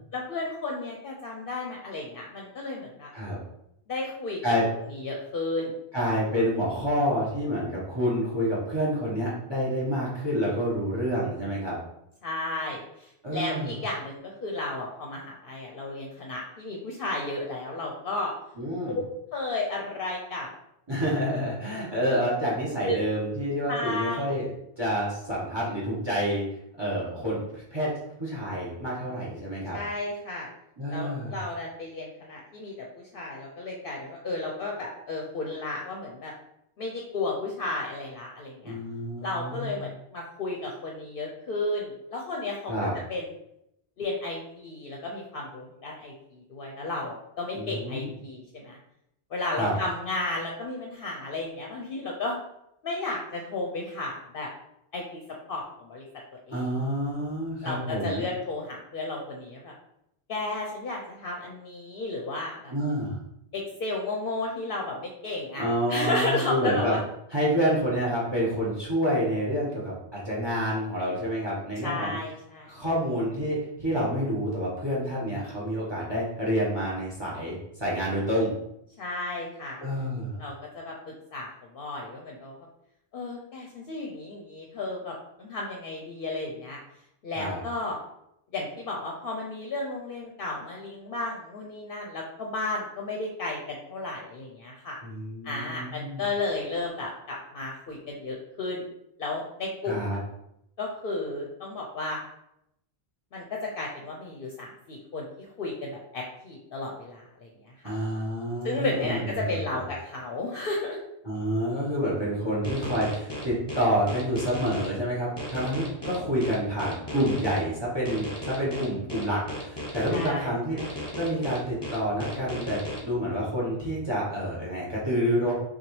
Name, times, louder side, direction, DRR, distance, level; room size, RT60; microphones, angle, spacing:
voice 1, 0.1-3.1 3.9-4.4 4.9-5.7 12.2-18.3 18.9-19.0 19.3-20.5 22.9-23.0 23.7-24.4 29.7-30.5 30.9-36.3 36.8-38.7 39.2-43.2 44.0-48.8 49.3-52.4 52.8-54.5 54.9-55.2 55.5-56.1 56.3-56.6 57.6-59.7 60.3-62.7 63.5-67.0 71.8-72.7 79.0-79.8 80.4-82.6 83.1-86.8 87.2-88.0 88.5-95.0 95.4-98.8 99.2-100.2 100.8-102.2 103.3-107.9 108.6-111.0 120.1-120.9, left 2 dB, 60° left, 0 dB, 0.8 m, -33 dB
voice 2, 5.9-11.8 13.2-13.7 18.6-19.0 20.9-24.5 24.8-26.4 26.8-27.9 28.2-29.8 30.8-31.4 38.6-39.8 42.7-42.9 47.5-48.1 49.6-49.7 56.5-58.2 62.7-63.2 65.6-66.9 67.3-72.2 72.7-78.5 79.8-80.4 87.3-87.6 95.0-96.2 99.8-100.2 107.8-109.8 111.2-125.5, equal, 25° right, -5 dB, 1.0 m, -28 dB
sound 1, 112.6-114.9 115.4-117.6 118.1-120.3 120.8-123.0, left 1 dB, 25° left, 1.1 m, -35 dB
5.8 x 2.3 x 3.1 m, 0.80 s
omnidirectional pair, 1.1 m